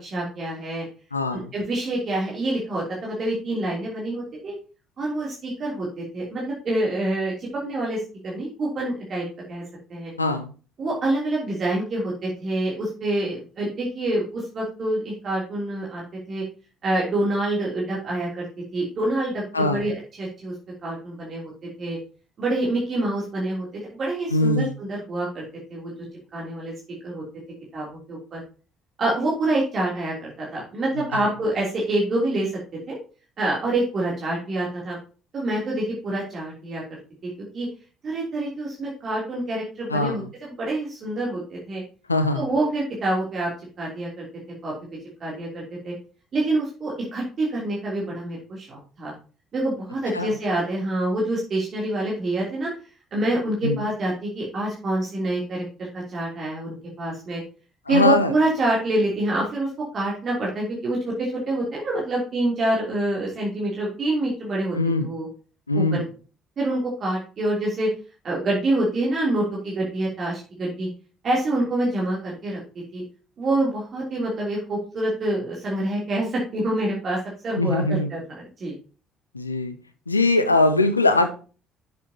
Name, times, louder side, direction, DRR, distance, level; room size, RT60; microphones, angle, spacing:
voice 1, 0.0-0.8 1.3-4.5 5.0-9.6 9.9-10.1 10.8-16.0 16.3-16.4 16.8-18.5 18.7-20.5 20.8-21.5 21.8-22.0 22.4-25.4 25.7-25.9 26.3-26.7 27.0-27.2 27.7-28.4 29.0-32.5 32.9-33.0 33.4-35.0 35.3-37.0 37.5-37.7 38.0-41.8 42.3-43.5 43.8-44.2 44.6-44.7 45.2-45.9 46.3-49.1 49.5-52.7 53.1-57.4 57.9-64.8 65.0-65.3 65.7-66.1 66.6-67.9 68.2-70.9 71.2-72.6 72.9-73.0 73.4-77.2 77.4-78.7, right 1 dB, 45° right, -3 dB, 3.1 m, -26 dB
voice 2, 1.1-1.5 10.2-10.5 19.5-19.9 24.3-24.7 31.1-31.3 39.9-40.3 42.1-42.4 50.1-50.3 53.6-53.8 57.9-58.3 64.8-65.1 65.7-66.0 77.6-78.1 79.3-79.7 80.1-81.3, left 2 dB, 90° left, 10 dB, 0.6 m, -21 dB
9.3 x 7.5 x 2.8 m, 0.35 s
figure-of-eight pair, 50°, 0 cm